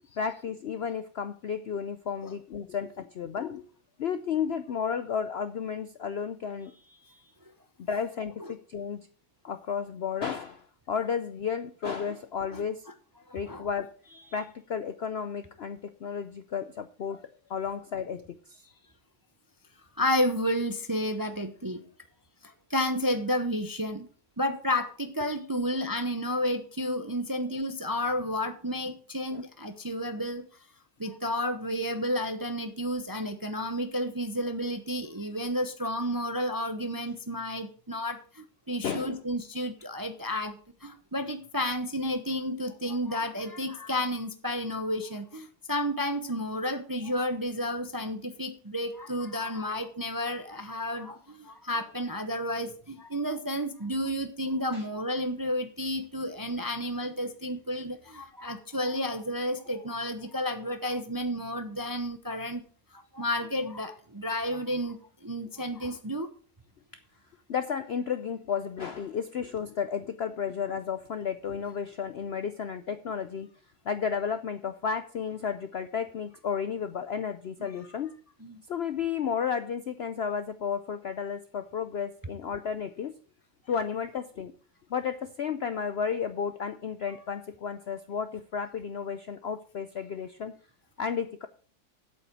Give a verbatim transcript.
practice even if complete uniformity isn't achievable. Do you think that moral ar- arguments alone can drive scientific change across borders, or does real progress always require practical economic and technological support alongside ethics? I will say that ethic can set the vision, but practical tool and innovative incentives are what make change achievable. Without viable alternatives and economical feasibility, even the strong moral arguments might not pursue institute it act. But it's fascinating to think that ethics can inspire innovation. Sometimes moral pressure deserves scientific breakthrough that might never have happen otherwise. In the sense, do you think the moral imperative to end animal testing could actually accelerate technological advertisement more than current market driven in incentives do? That's an intriguing possibility. History shows that ethical pressure has often led to innovation in medicine and technology, like the development of vaccines, surgical techniques, or renewable energy solutions. So maybe moral urgency can serve as a powerful catalyst for progress in alternatives to animal testing. But at the same time, I worry about unintended consequences. What if rapid innovation outpaces regulation and ethical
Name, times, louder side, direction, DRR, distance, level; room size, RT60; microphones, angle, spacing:
voice 1, 0.2-3.6 4.0-7.3 7.8-9.1 9.4-12.8 13.3-18.4 29.3-29.4 38.8-39.2 54.7-54.8 67.5-73.5 73.9-78.1 78.7-83.1 83.7-84.5 84.9-90.5 91.0-91.5, left 7 dB, 65° left, 10 dB, 0.6 m, -33 dB
voice 2, 13.3-13.7 20.0-21.8 22.4-24.1 24.4-30.5 31.0-62.6 62.9-66.3 77.6-77.7 78.4-78.6, left 1 dB, 20° right, 8 dB, 0.6 m, -31 dB
8.5 x 8.3 x 6.0 m, 0.42 s
omnidirectional pair, 1.7 m